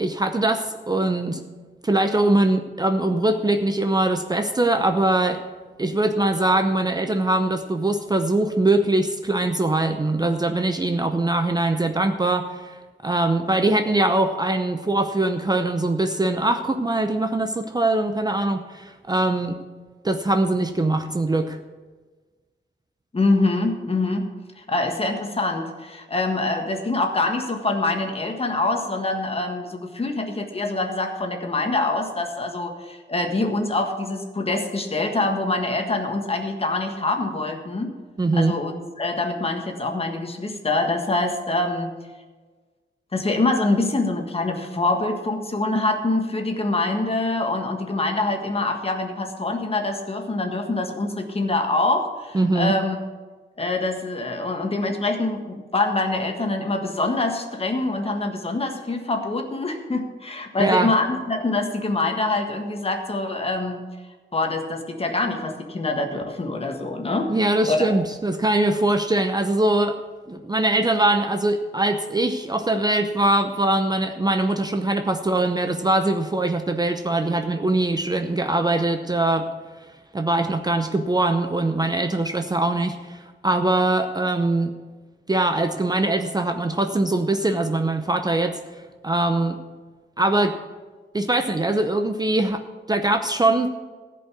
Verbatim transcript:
ich hatte das und vielleicht auch immer im Rückblick nicht immer das Beste, aber ich würde mal sagen, meine Eltern haben das bewusst versucht, möglichst klein zu halten. Und also, da bin ich ihnen auch im Nachhinein sehr dankbar, ähm, weil die hätten ja auch einen vorführen können und so ein bisschen, ach, guck mal, die machen das so toll und keine Ahnung. Ähm, das haben sie nicht gemacht, zum Glück. Mhm, mhm. Äh, ist ja interessant. Ähm, äh, das ging auch gar nicht so von meinen Eltern aus, sondern ähm, so gefühlt hätte ich jetzt eher sogar gesagt von der Gemeinde aus, dass also äh, die uns auf dieses Podest gestellt haben, wo meine Eltern uns eigentlich gar nicht haben wollten. Mhm. Also uns, äh, damit meine ich jetzt auch meine Geschwister. Das heißt, ähm, dass wir immer so ein bisschen so eine kleine Vorbildfunktion hatten für die Gemeinde und, und die Gemeinde halt immer, ach ja, wenn die Pastorenkinder das dürfen, dann dürfen das unsere Kinder auch. Mhm. Ähm, äh, das, und, und dementsprechend waren meine Eltern dann immer besonders streng und haben dann besonders viel verboten, weil ja. sie immer Angst hatten, dass die Gemeinde halt irgendwie sagt so, ähm, boah, das, das geht ja gar nicht, was die Kinder da dürfen oder so, ne? Ja, das oder? Stimmt, das kann ich mir vorstellen. Also so, meine Eltern waren, also als ich auf der Welt war, war meine, meine Mutter schon keine Pastorin mehr. Das war sie, bevor ich auf der Welt war. Die hat mit Uni-Studenten gearbeitet, da, da war ich noch gar nicht geboren und meine ältere Schwester auch nicht. Aber ähm, ja, als Gemeindeältester hat man trotzdem so ein bisschen, also bei meinem Vater jetzt, ähm, aber ich weiß nicht, also irgendwie, da gab es schon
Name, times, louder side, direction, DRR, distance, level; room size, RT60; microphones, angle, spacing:
voice 1, 0.0-1.4 1.8-5.4 5.8-12.8 13.0-19.6 20.0-21.6 38.2-38.5 52.3-52.7 60.6-60.9 67.3-69.9 70.3-79.5 80.1-84.7 85.3-88.5 89.0-89.6 90.2-90.5 91.1-92.6 92.9-93.7, right 2 dB, 20° right, 6 dB, 0.7 m, -22 dB
voice 2, 23.1-24.3 24.6-37.9 38.3-41.9 43.1-53.0 53.6-63.8 64.3-67.3 67.6-68.0, left 2 dB, 30° left, 4 dB, 1.6 m, -25 dB
15.0 x 5.4 x 8.2 m, 1.3 s
wide cardioid pair, 115°, 19 cm